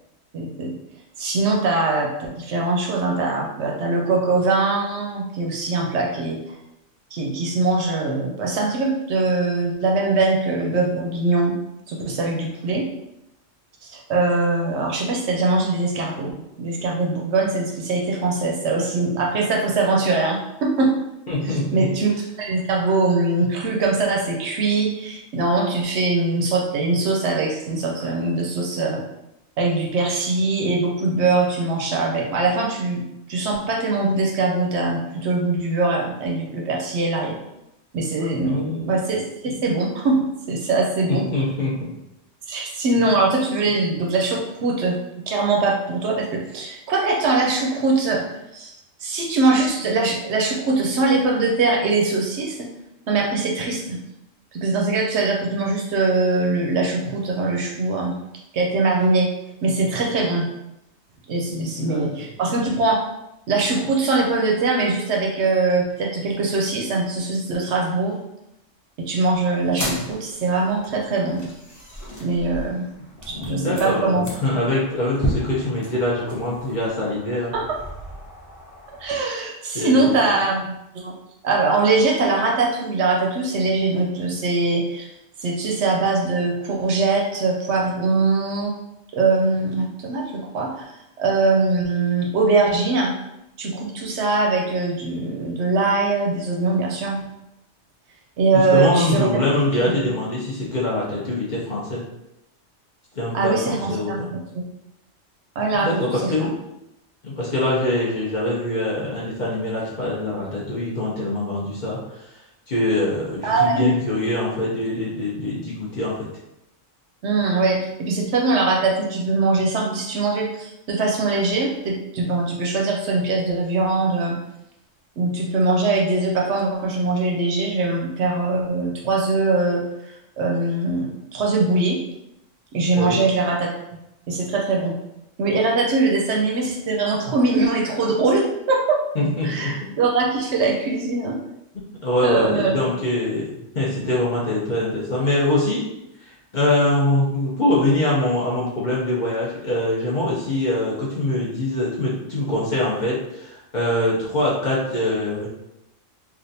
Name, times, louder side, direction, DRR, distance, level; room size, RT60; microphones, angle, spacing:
voice 1, 0.3-0.7 1.2-6.6 7.1-11.5 11.9-12.9 13.8-16.3 16.6-20.9 21.4-22.1 22.4-29.0 29.6-37.4 37.9-41.2 42.5-45.0 45.3-48.2 48.5-48.7 49.0-52.7 53.1-54.0 54.5-58.1 58.5-59.3 59.6-60.5 61.3-63.0 63.5-68.2 69.0-71.4 72.2-72.8 73.2-74.2 77.5-77.8 79.0-81.1 81.4-85.1 85.4-88.7 89.1-90.9 91.2-93.1 93.6-97.2 98.4-99.4 99.7-100.2 103.3-104.6 105.6-106.3 113.4-113.9 117.2-124.4 125.2-132.0 132.7-133.7 134.3-134.9 135.4-139.0 139.4-141.3 142.2-142.8, right 3 dB, 65° right, 0 dB, 0.8 m, -22 dB
voice 2, 21.3-21.9 38.5-38.9 41.1-41.9 61.5-62.1 73.3-77.5 79.7-80.1 98.5-102.0 103.2-104.3 105.7-106.6 107.2-112.0 112.7-116.3 132.9-133.2 139.1-139.7 141.7-145.8 146.2-155.5, left 1 dB, 45° left, -6 dB, 0.8 m, -23 dB
sound 1, 69.6-79.2, equal, 30° left, 0.3 m, -34 dB
3.4 x 2.4 x 2.6 m, 0.87 s
omnidirectional pair, 1.3 m